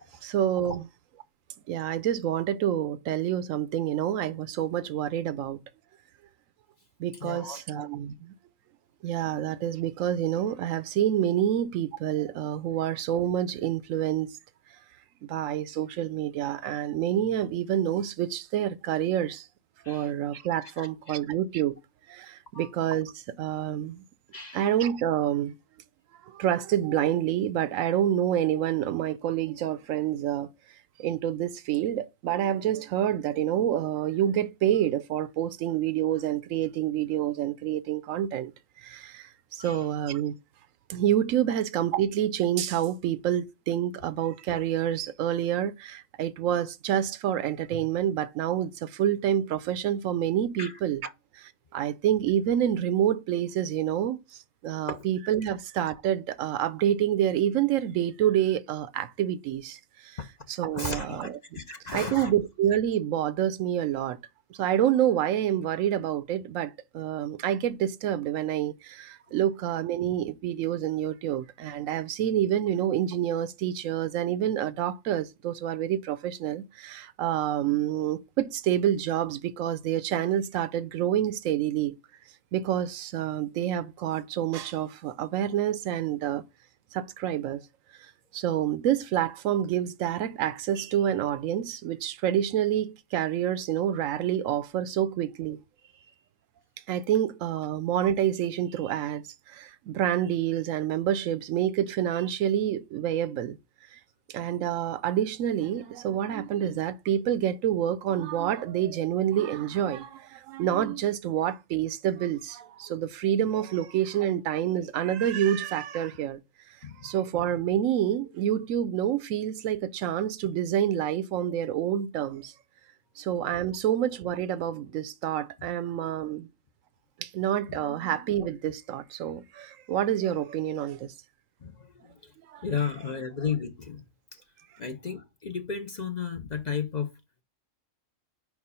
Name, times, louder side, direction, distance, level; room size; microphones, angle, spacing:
voice 1, 0.2-0.9 1.7-5.6 7.0-8.3 9.0-14.4 15.2-19.5 19.9-21.7 22.1-24.0 24.5-25.5 26.2-30.5 31.0-38.5 38.8-40.4 40.9-51.1 51.7-60.2 60.5-61.4 61.9-64.2 64.6-81.9 82.5-86.4 86.9-87.6 88.3-95.6 96.9-103.6 103.9-104.0 104.3-116.4 117.0-122.5 123.2-126.5 127.2-131.1 132.5-132.6, right 10 dB, 85° right, 1.0 m, -28 dB
voice 2, 7.2-7.6 19.8-20.1 20.6-20.9 22.5-22.7 24.3-24.6 39.6-39.8 50.6-50.7 51.0-51.1 54.9-55.0 60.7-61.3 61.5-62.3 116.8-117.1 131.6-132.3 132.6-134.0 134.8-137.1, left 6 dB, 40° left, 0.7 m, -34 dB
4.7 x 4.7 x 5.5 m
omnidirectional pair, 1.3 m